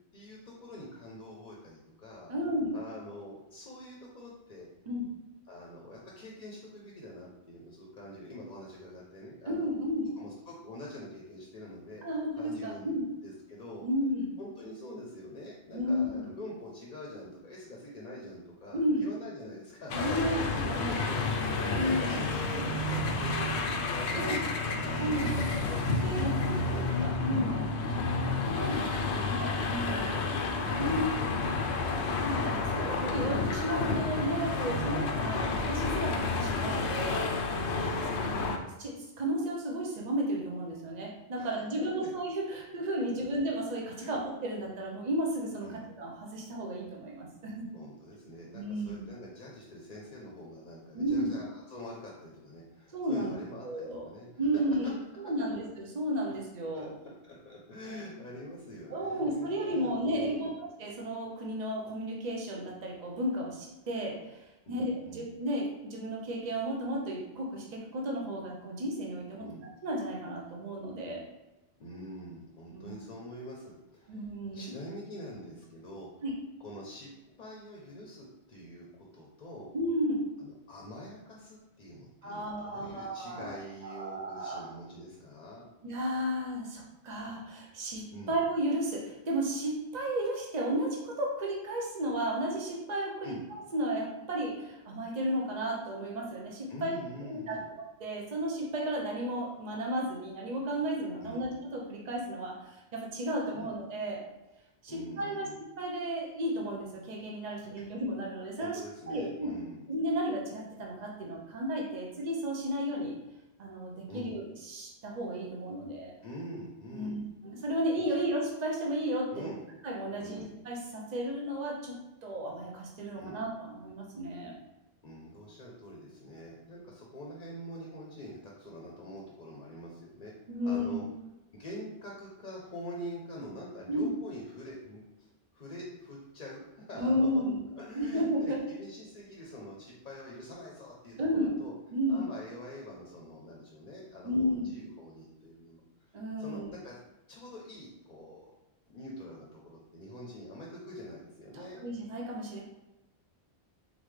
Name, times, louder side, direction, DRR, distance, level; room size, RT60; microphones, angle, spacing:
voice 1, 0.1-2.3 2.7-4.7 5.5-9.7 10.2-12.0 12.4-12.9 13.2-13.8 14.4-24.4 24.7-25.1 25.4-26.4 26.7-26.8 27.9-28.1 29.0-29.4 29.8-31.5 32.8-32.9 37.6-38.1 41.3-41.5 41.9-42.1 43.0-43.3 43.9-44.2 45.6-45.8 47.7-54.3 56.7-60.6 64.6-65.2 69.4-69.7 71.8-74.2 74.5-76.1 76.6-77.1 77.4-79.7 80.4-85.7 88.1-88.3 93.2-93.4 96.7-97.7 101.2-101.4 103.5-103.7 104.9-105.6 107.5-107.9 108.6-109.8 114.1-114.3 116.2-117.2 119.3-119.6 120.2-120.5 123.2-123.4 125.0-130.3 130.6-131.0 131.5-135.3 135.5-137.4 137.7-141.7 142.1-145.8 146.4-147.0 147.3-148.5 148.9-151.9, left 1 dB, 50° left, -2 dB, 0.8 m, -45 dB
voice 2, 2.3-2.7 4.9-5.1 9.5-10.1 12.0-13.0 13.8-14.3 15.7-16.2 18.7-19.1 19.9-20.9 21.7-22.2 24.1-24.4 25.0-25.3 26.0-27.7 28.5-30.1 30.8-31.0 32.2-37.3 38.2-47.7 48.5-49.0 50.9-51.3 52.9-53.3 53.6-54.1 54.4-54.9 55.2-56.9 57.9-58.0 58.9-69.4 69.8-71.2 72.7-72.9 74.1-74.8 76.2-76.3 79.7-80.3 82.2-84.6 85.8-96.9 97.3-97.6 98.0-104.2 104.8-105.5 105.8-108.8 109.1-109.5 109.9-113.1 113.6-116.1 116.9-117.2 117.4-119.5 119.8-124.5 130.5-131.0 133.9-134.1 136.9-137.6 137.9-138.6 141.2-141.6 141.9-142.2 144.2-144.7 146.1-146.7 151.5-152.6, equal, 45° right, -1 dB, 0.9 m, -33 dB
sound 1, 19.9-38.6, left 3 dB, 80° left, 0.9 m, -30 dB
3.9 x 3.7 x 3.3 m, 0.97 s
omnidirectional pair, 1.1 m